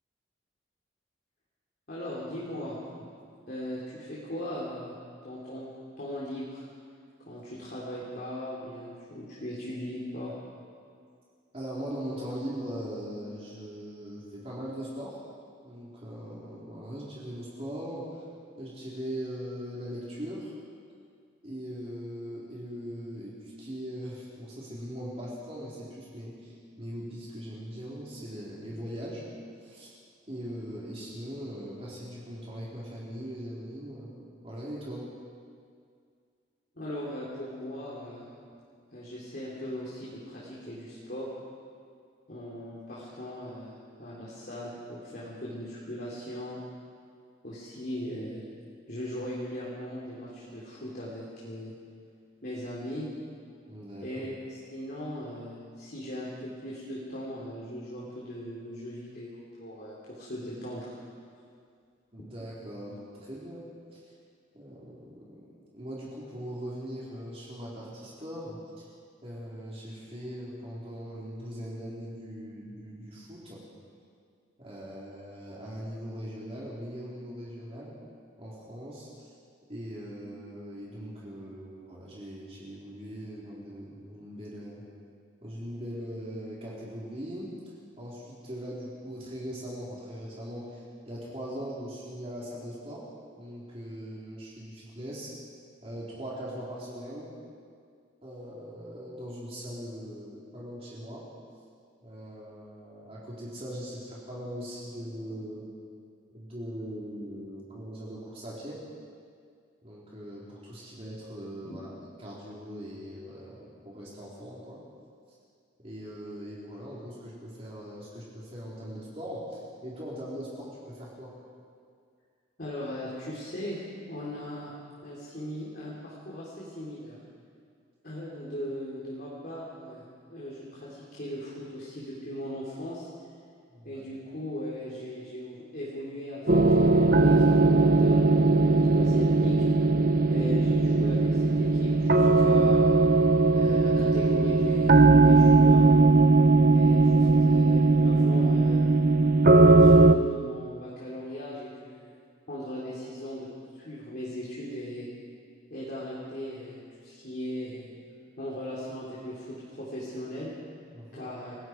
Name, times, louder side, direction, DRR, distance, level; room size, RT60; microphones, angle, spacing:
voice 1, 1.9-2.8 3.5-4.9 5.2-6.6 7.3-10.3 36.8-38.3 38.9-41.3 42.3-46.6 47.4-48.4 48.9-51.7 52.4-53.1 54.0-60.9 122.6-123.8 124.1-124.7 125.0-127.2 128.0-133.1 133.8-139.6 140.3-143.1 143.5-145.9 146.7-148.8 149.5-152.2 152.5-153.5 153.7-155.1 155.7-157.9 158.4-160.5 161.1-161.6, equal, 50° left, -7 dB, 3.7 m, -38 dB
voice 2, 11.5-15.2 15.6-18.2 18.6-20.5 21.4-29.3 29.6-29.9 30.3-35.0 53.7-54.2 62.1-63.7 63.9-64.0 64.5-65.5 65.7-68.9 69.2-73.6 74.6-78.0 78.4-79.3 79.7-84.8 85.4-87.5 87.9-93.0 93.4-95.3 95.8-97.3 98.2-101.2 102.0-105.7 106.3-108.8 109.8-111.9 112.2-114.8 115.8-121.3 133.7-134.1 140.3-140.5 147.2-147.4 160.9-161.3, equal, 30° right, -6 dB, 4.1 m, -40 dB
sound 1, 136.5-150.1, right 3 dB, 50° right, 0.8 m, -19 dB
30.0 x 19.0 x 4.8 m, 2.2 s
head